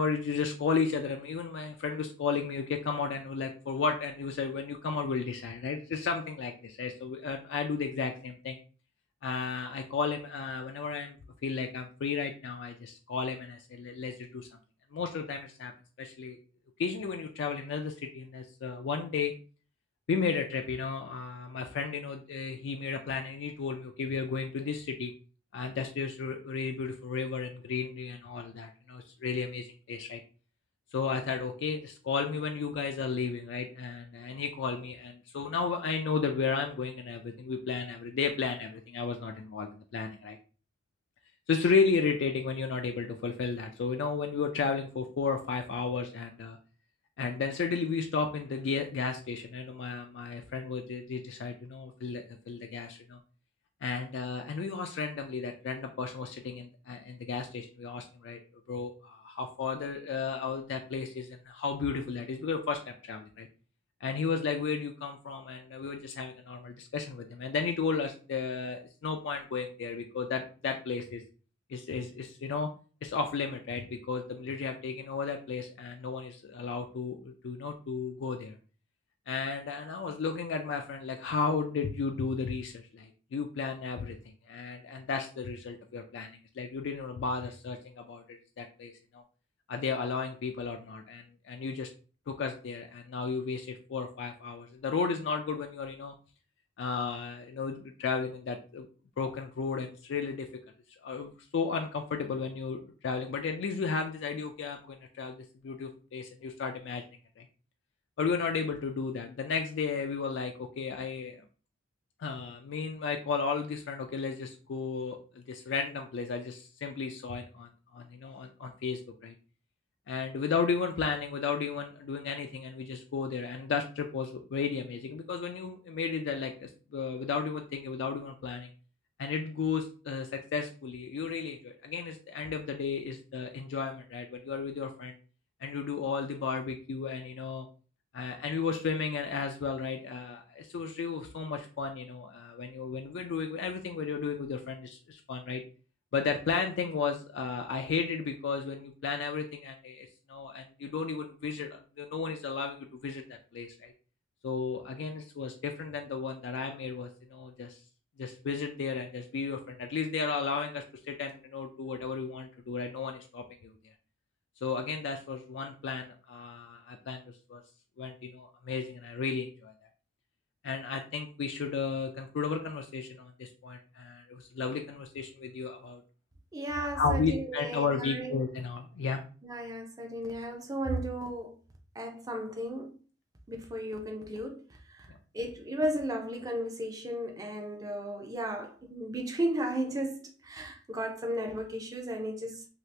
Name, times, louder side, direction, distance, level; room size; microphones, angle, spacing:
voice 1, 0.0-8.6 9.2-11.2 11.4-14.5 14.9-15.7 16.0-16.4 16.8-19.3 20.1-25.1 25.5-30.2 30.9-40.4 41.5-46.6 47.2-53.2 53.8-58.4 58.7-63.5 64.0-71.2 71.7-72.7 73.0-78.5 79.3-84.2 84.5-86.3 86.6-89.2 89.7-91.9 92.3-96.1 96.8-98.9 99.2-100.5 101.0-105.4 105.6-107.0 107.4-107.5 108.2-111.4 112.2-115.2 115.5-119.3 120.1-128.7 129.2-135.2 135.6-137.7 138.1-145.6 146.1-153.9 154.4-157.8 158.2-163.8 164.6-167.2 167.5-167.6 168.0-169.7 170.6-176.0 176.9-179.2, left 5 dB, 60° left, 0.3 m, -34 dB
voice 2, 176.5-178.5 179.4-181.5 182.0-182.9 183.5-184.6 184.9-185.1 185.3-192.6, right 1 dB, 20° right, 0.5 m, -34 dB
2.8 x 2.3 x 3.2 m
head